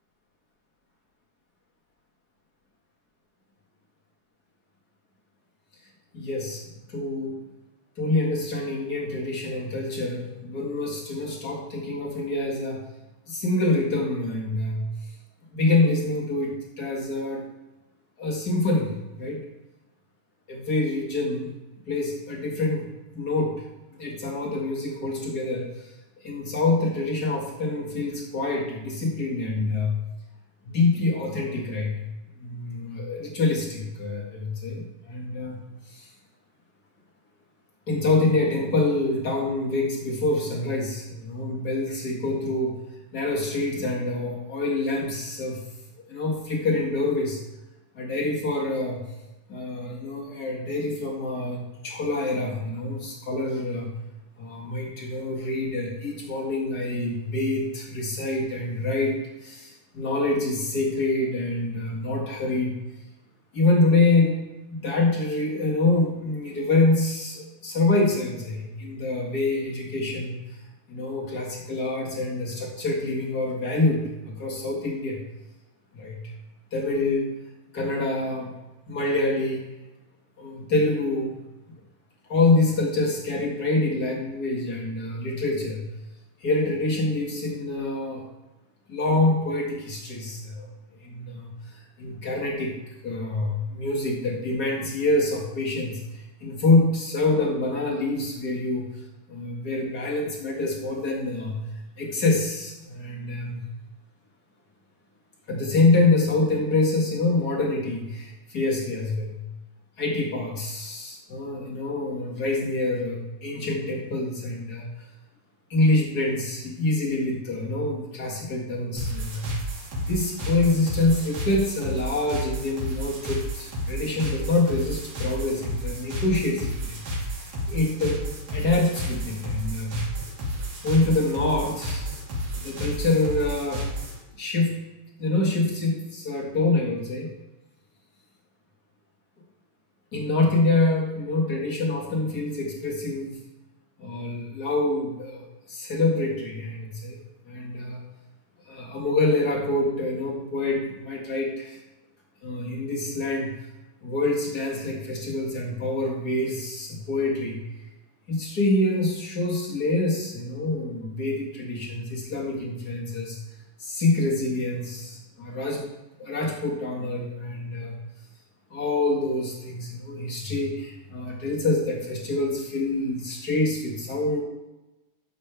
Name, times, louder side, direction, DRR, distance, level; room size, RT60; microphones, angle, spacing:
voice 1, 6.1-6.6 6.9-7.4 8.0-12.8 13.3-14.8 15.5-17.4 18.2-19.4 20.5-21.5 21.9-23.6 24.0-25.9 26.2-30.0 30.6-32.0 32.4-35.6 35.9-36.1 37.9-42.8 43.1-45.6 46.1-47.4 47.9-49.0 49.5-53.9 54.4-59.1 59.4-62.8 63.5-64.4 64.7-70.4 70.9-75.2 75.9-76.2 76.7-77.3 77.7-78.5 78.9-79.6 80.4-81.4 82.3-85.8 86.4-88.2 88.9-90.7 91.0-92.8 93.0-98.9 99.3-101.6 102.0-103.6 105.5-109.4 110.0-115.1 115.7-119.4 119.9-127.0 127.3-128.2 128.5-130.0 130.8-132.1 132.5-133.8 134.3-134.8 135.2-137.3 140.1-143.3 144.0-147.2 147.4-148.0 148.6-151.8 152.4-153.5 154.0-157.6 158.3-163.4 163.8-165.9 166.2-167.9 168.7-174.4, left 2 dB, 40° left, -2 dB, 1.5 m, -26 dB
sound 1, 119.0-134.2, equal, 60° right, 3.9 m, -31 dB
13.0 x 7.1 x 3.4 m, 1.0 s
omnidirectional pair, 4.4 m